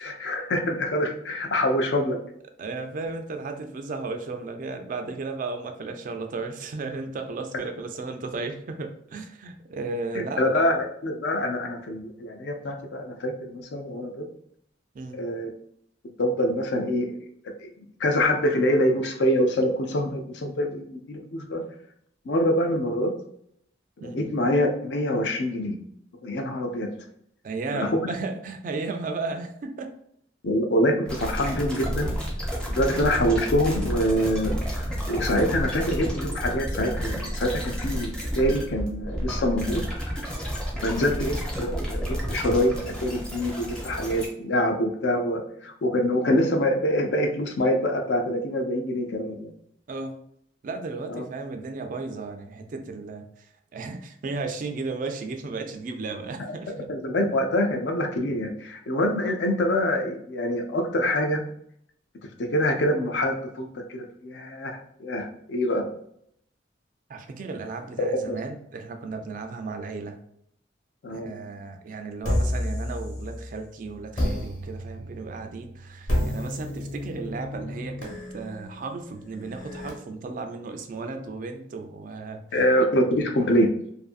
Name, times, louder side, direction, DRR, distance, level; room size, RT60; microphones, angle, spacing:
voice 1, 0.0-2.2 7.5-7.6 10.1-14.2 15.1-15.5 16.2-17.2 17.6-17.7 18.0-21.6 22.3-23.1 24.0-25.8 26.2-26.9 27.7-28.1 30.4-32.1 32.7-34.6 35.1-38.1 38.4-39.8 40.8-42.7 43.0-49.5 51.1-51.2 56.9-61.4 62.4-65.8 68.0-68.4 71.0-71.3 82.5-83.7, left 1 dB, 65° left, 4 dB, 0.5 m, -25 dB
voice 2, 2.6-10.8 14.9-15.2 24.0-24.3 27.4-29.9 41.0-41.3 49.9-50.2 50.6-53.5 53.7-56.9 67.1-70.2 71.1-82.4, right 3 dB, 45° right, 5 dB, 0.3 m, -34 dB
sound 1, 31.1-44.3, equal, 5° left, 0.5 m, -30 dB
sound 2, 72.2-73.6 74.1-79.9, left 1 dB, 40° left, 1.0 m, -31 dB
2.6 x 2.5 x 2.4 m, 0.69 s
head